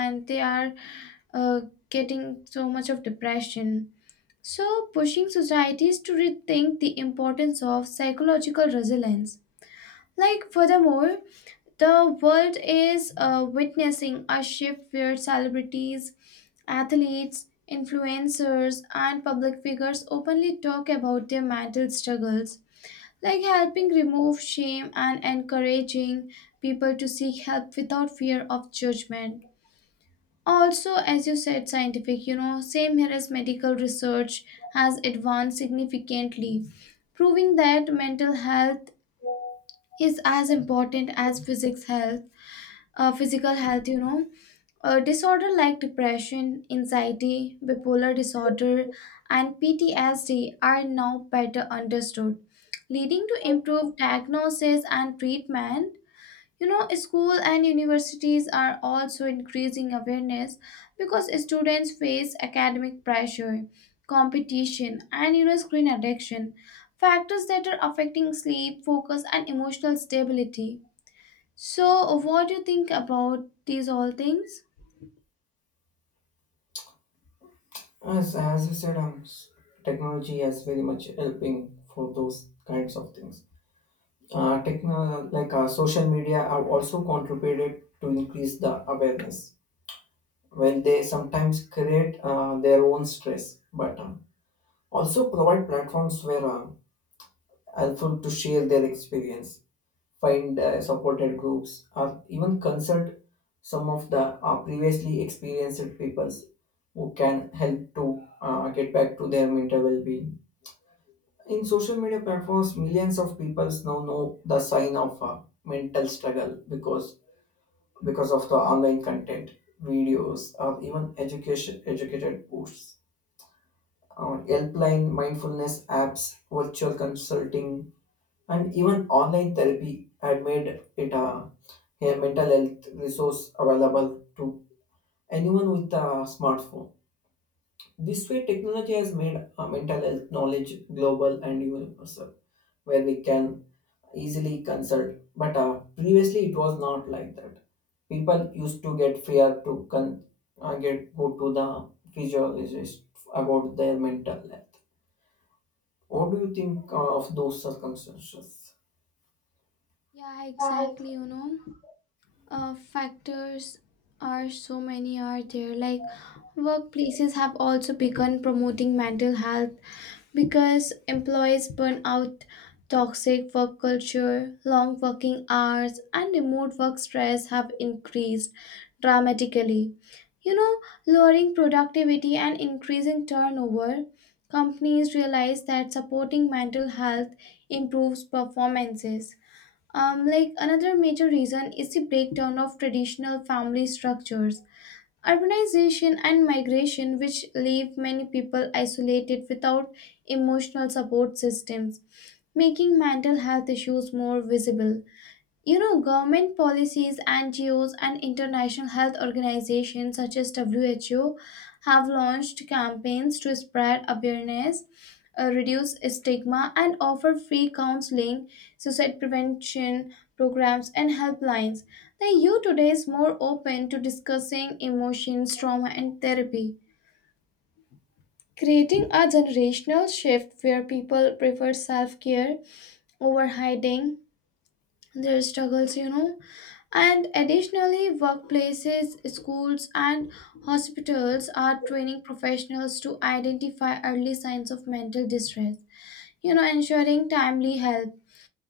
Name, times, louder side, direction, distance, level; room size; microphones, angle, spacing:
voice 1, 0.0-1.7 1.9-3.8 4.4-9.3 9.7-11.2 11.8-16.0 16.7-17.4 17.7-22.5 22.8-29.4 30.5-36.7 37.2-38.8 39.9-44.2 44.8-52.3 52.9-55.9 56.2-63.6 64.1-70.8 71.6-73.4 73.7-74.6 160.2-161.6 162.5-163.7 164.2-184.0 184.5-189.2 189.9-201.9 202.2-205.3 205.7-214.8 215.0-220.0 220.4-226.7 228.6-232.9 233.2-234.1 235.1-248.1, left 8 dB, 75° left, 0.5 m, -25 dB
voice 2, 39.2-39.6 41.2-41.3 53.4-53.5 76.7-76.8 77.7-79.4 79.8-81.7 82.0-83.4 84.3-89.5 89.9-90.0 90.5-94.2 94.9-96.7 97.7-99.6 100.2-103.2 103.6-106.5 106.9-110.3 111.5-115.4 115.6-117.1 118.0-119.4 119.8-122.9 124.2-127.8 128.5-131.5 132.0-134.5 135.3-136.8 138.0-142.3 142.9-143.6 144.1-147.5 148.1-150.2 150.6-151.8 152.2-153.0 153.3-154.6 156.1-158.4 160.6-160.9 161.8-161.9 166.0-166.1 204.7-204.8, left 4 dB, 50° left, 1.2 m, -26 dB
2.4 x 2.3 x 3.5 m
cardioid pair, 110°, 17 cm